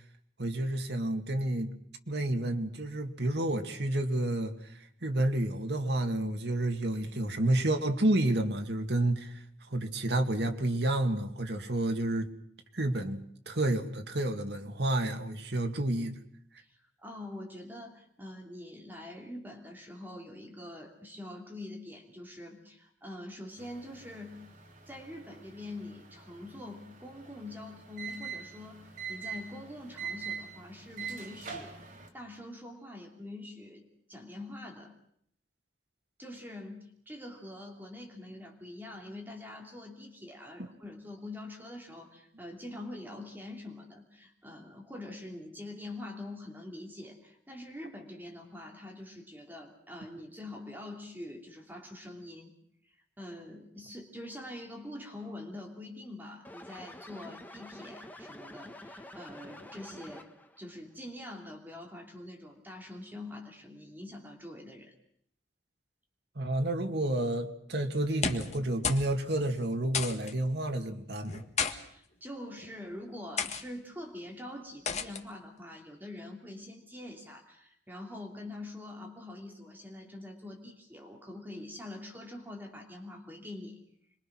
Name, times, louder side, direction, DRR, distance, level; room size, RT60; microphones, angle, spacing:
voice 1, 0.4-1.7 2.1-4.5 5.0-9.4 9.7-12.3 12.7-16.1 40.6-40.7 66.4-71.4, right 1 dB, 65° right, 5 dB, 2.2 m, -30 dB
voice 2, 16.6-24.4 24.9-34.9 36.2-52.5 53.2-60.3 60.6-64.9 71.8-83.8, left 1 dB, 10° right, 1 dB, 2.9 m, -45 dB
sound 1, 23.6-32.1, right 6 dB, 45° right, 3.6 m, -44 dB
sound 2, 56.4-60.6, left 1 dB, 10° left, 1.4 m, -48 dB
sound 3, 68.0-68.6 68.8-69.1 69.4-69.5 69.9-70.3 71.3-71.7 72.5-72.7 73.4-73.6 74.9-75.2, left 5 dB, 40° left, 1.7 m, -32 dB
26.5 x 22.5 x 6.2 m, 0.66 s
head